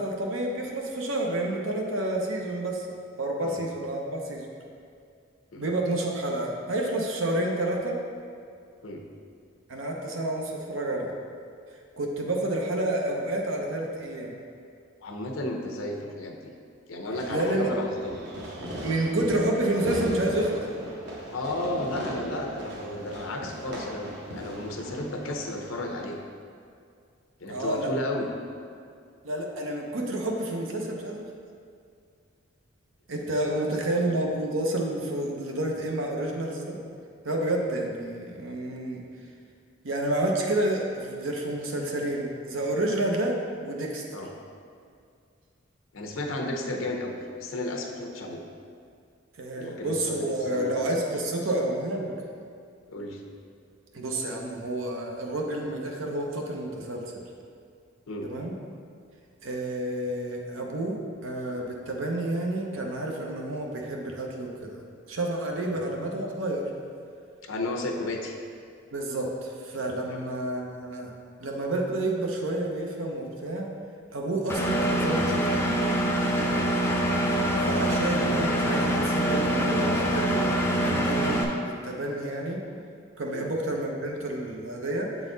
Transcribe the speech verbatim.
الطبيعي بيخلص في شهر لأنه ثلاثة سيزون بس أو أربع سيزون أو أربع سيزون بيبقى اتناشر حلقة، هيخلص في شهرين ثلاثة. أنا قعدت سنة ونص أتفرج عليه، كنت باخد الحلقة أوقات على ثلاث أيام. عامة أنت زي في الحاجات دي، يعني أقول لك على حاجة أنا حصلت من كتر حبي في المسلسل مش عايز أخلص. آه لا أنا لا أنا العكس خالص، أنا أنا المسلسلات بكسل أتفرج عليها لأنها بتبقى طويلة أوي. لا لا أنا من كتر حبي في المسلسل مش عايز أخلص. أنت متخيل إنه كنت واصل لدرجة إيه مع أوريجينالز ده؟ لا بجد يعني يعني ما عملتش كده غير في مسلسلين، ذا أوريجينال ده وديكستر. أنا سمعت عن ديكستر جامد أوي بس أنا للأسف ما اتفرجتش عليه. بص لو عايز قصته أقولها قول لي. بص يا عم، هو الراجل من الآخر هو قاتل متسلسل تمام؟ آه أبوه آه بالتبني يعني كان عارف إن هو بيحب القتل وكده، شفق عليه بعلامات واتغير عن هو سايكوباتي بالظبط. فلما لما بدأ يكبر شوية ويفهم وبتاع، أبوه أصلا كان بيحبه أكتر من بنته العادية،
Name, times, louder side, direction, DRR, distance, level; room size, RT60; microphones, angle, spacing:
voice 1, 0.0-2.9 3.2-4.5 5.6-8.0 9.7-11.1 12.0-14.3 17.3-17.7 18.7-20.6 27.5-27.9 29.2-31.3 33.1-36.8 37.2-39.0 39.8-43.3 43.6-44.0 49.4-52.1 53.9-57.0 58.2-58.5 59.4-66.7 68.9-71.1 71.4-73.7 74.1-75.5 77.6-82.6 83.2-85.1, right 1 dB, 75° right, 0 dB, 0.8 m, -29 dB
voice 2, 15.0-16.5 16.9-18.2 21.3-26.2 27.4-28.3 33.5-33.9 44.1-44.3 45.9-48.4 49.6-50.8 51.2-51.3 52.9-53.2 58.1-58.3 65.6-65.8 67.4-68.3 70.1-70.3 76.5-76.7 83.3-83.5, left 1 dB, 85° left, 2 dB, 0.7 m, -33 dB
Fireworks, 17.1-26.1, equal, 55° right, 1.1 m, -38 dB
Engine, 74.5-81.4, right 1 dB, 10° left, 0.5 m, -25 dB
7.2 x 4.0 x 3.9 m, 2.3 s
head